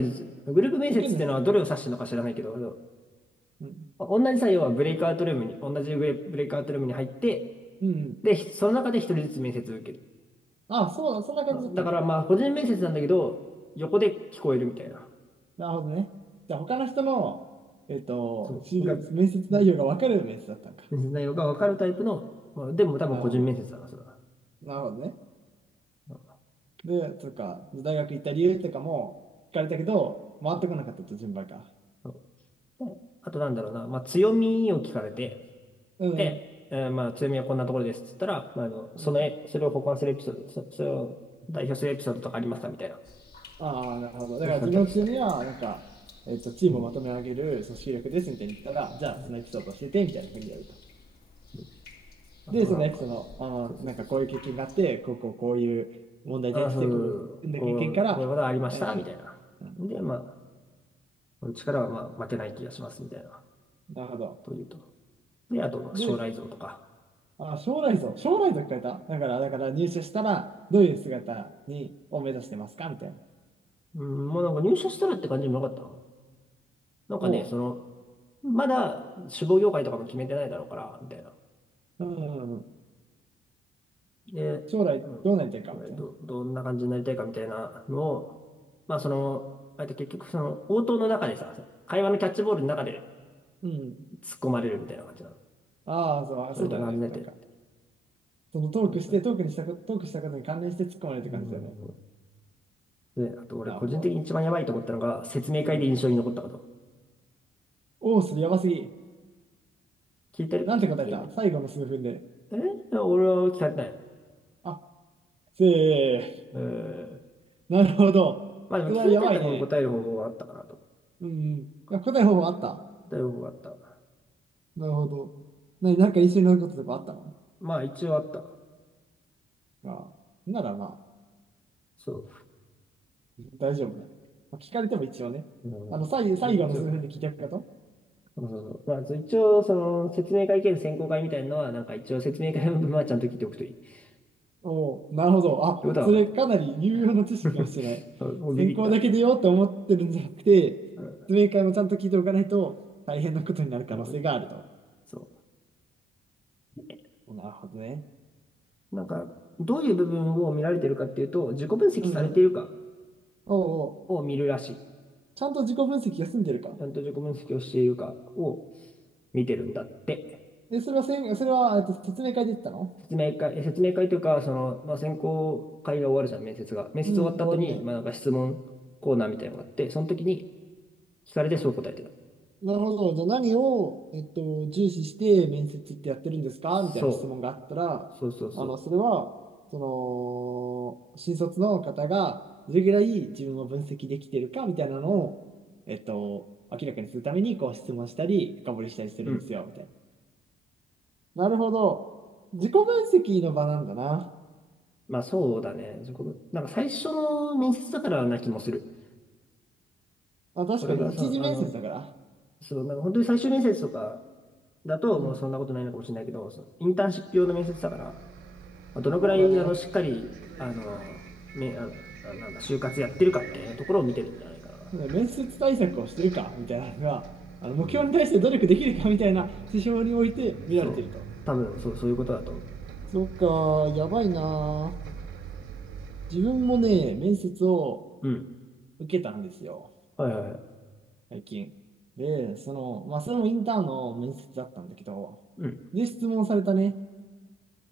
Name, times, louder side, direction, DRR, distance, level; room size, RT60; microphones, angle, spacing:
voice 1, 0.0-2.8 4.0-7.4 8.2-10.0 11.5-13.4 13.8-15.1 18.5-19.0 19.5-19.6 20.9-22.2 22.6-24.0 26.1-26.2 30.5-30.6 32.0-32.1 32.8-33.0 33.2-35.4 36.2-36.3 36.7-41.2 41.5-43.0 44.4-44.8 46.7-46.8 49.2-49.3 51.6-51.7 52.5-52.8 53.7-53.9 56.5-59.4 59.8-60.3 61.4-63.4 64.5-64.8 65.5-66.8 73.9-76.0 77.1-77.7 78.4-81.3 84.3-84.6 85.1-85.2 85.7-88.3 88.9-89.4 89.8-93.0 94.2-95.3 96.6-97.3 98.9-99.0 101.2-101.9 103.2-106.6 110.3-110.7 111.1-111.2 112.5-113.9 116.5-117.2 118.7-120.7 123.1-123.8 127.6-128.5 132.1-132.4 135.6-136.0 136.4-136.8 138.4-144.1 145.8-146.1 147.4-148.9 151.0-151.3 153.9-154.2 155.1-155.2 156.8-156.9 158.9-159.3 159.6-162.7 164.1-164.8 166.8-168.6 169.3-170.4 173.1-178.6 179.0-180.4 181.3-182.1 186.9-187.2 188.2-188.7 199.2-199.4 205.1-208.8 210.8-211.7 212.6-214.2 214.8-218.2 218.9-220.3 220.6-221.2 221.5-224.9 227.8-228.0 230.8-231.0 231.5-232.6 238.2-238.4 240.2-240.6 245.6-245.8, left 1 dB, 5° left, 7 dB, 1.0 m, -28 dB
voice 2, 7.8-8.2 10.7-11.9 15.6-16.1 16.5-17.4 17.9-20.7 23.1-23.5 24.6-25.2 26.8-29.1 29.5-31.6 36.0-36.4 39.0-39.2 43.6-45.8 46.3-50.7 52.5-55.9 56.2-57.1 57.4-58.2 58.7-59.0 59.6-59.8 64.0-64.4 65.9-66.2 67.4-73.2 77.2-77.5 82.0-82.6 84.7-86.0 93.6-94.0 95.9-97.2 98.5-101.7 103.6-104.1 105.6-105.8 108.0-108.9 110.6-112.2 114.6-114.8 115.6-116.3 117.7-118.4 118.9-119.6 121.2-122.8 124.8-125.3 125.8-127.3 129.8-130.1 130.5-131.0 133.4-134.1 134.6-135.4 135.9-137.6 144.6-148.0 148.6-150.7 151.3-152.8 153.1-154.6 157.3-158.0 162.0-162.3 163.5-163.9 165.4-166.8 170.7-172.9 177.0-177.8 182.6-188.1 188.5-189.3 189.7-192.4 192.7-195.3 195.9-196.4 196.7-199.9 201.4-202.0 202.5-204.3 210.6-212.1 215.1-215.3 219.2-219.7 224.9-227.3 227.6-231.2 233.1-235.0 236.3-238.0 239.0-239.9 241.3-241.7 242.2-245.4 245.9-247.0, right 5 dB, 30° right, 12 dB, 0.9 m, -26 dB
sound 1, 43.0-54.9, left 4 dB, 50° left, 2.7 m, -51 dB
Bus, 217.3-237.0, right 6 dB, 85° right, 3.1 m, -42 dB
25.5 x 24.5 x 5.9 m, 1.4 s
cardioid pair, 90°, 20 cm